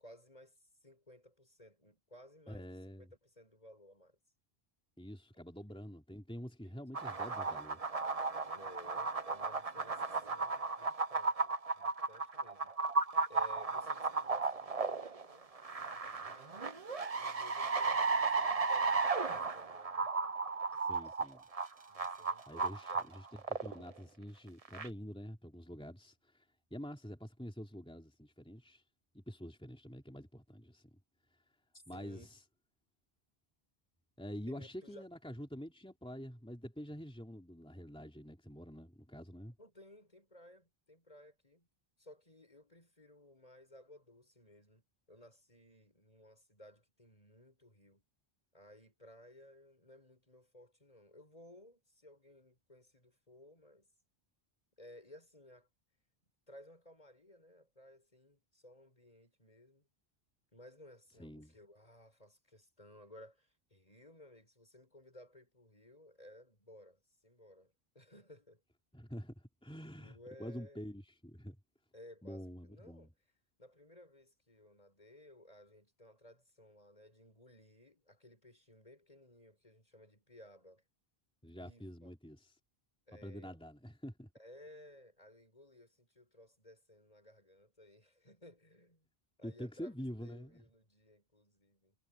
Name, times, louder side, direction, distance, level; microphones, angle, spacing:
voice 1, 0.0-4.2 6.6-6.7 8.5-12.8 13.3-15.5 16.0-16.7 17.1-20.1 20.7-21.2 21.9-23.1 31.7-32.3 34.5-35.1 39.6-41.7 42.0-48.0 48.5-53.9 54.8-55.7 56.5-59.9 60.5-68.6 70.0-70.8 71.9-73.1 73.6-80.8 81.4-82.1 83.1-83.6 84.3-89.1 89.4-89.9 90.2-91.9, left 1 dB, 35° left, 5.9 m, -58 dB
voice 2, 2.5-3.1 5.0-7.8 20.7-21.4 22.5-26.4 26.7-28.8 29.1-30.9 31.9-32.3 34.2-39.5 61.2-61.5 68.9-71.6 72.2-73.1 81.4-82.6 83.1-84.3 89.4-90.6, equal, 5° left, 3.1 m, -47 dB
sound 1, 6.9-23.9 24.7-24.9, right 4 dB, 35° right, 1.1 m, -35 dB
omnidirectional pair, 1.0 m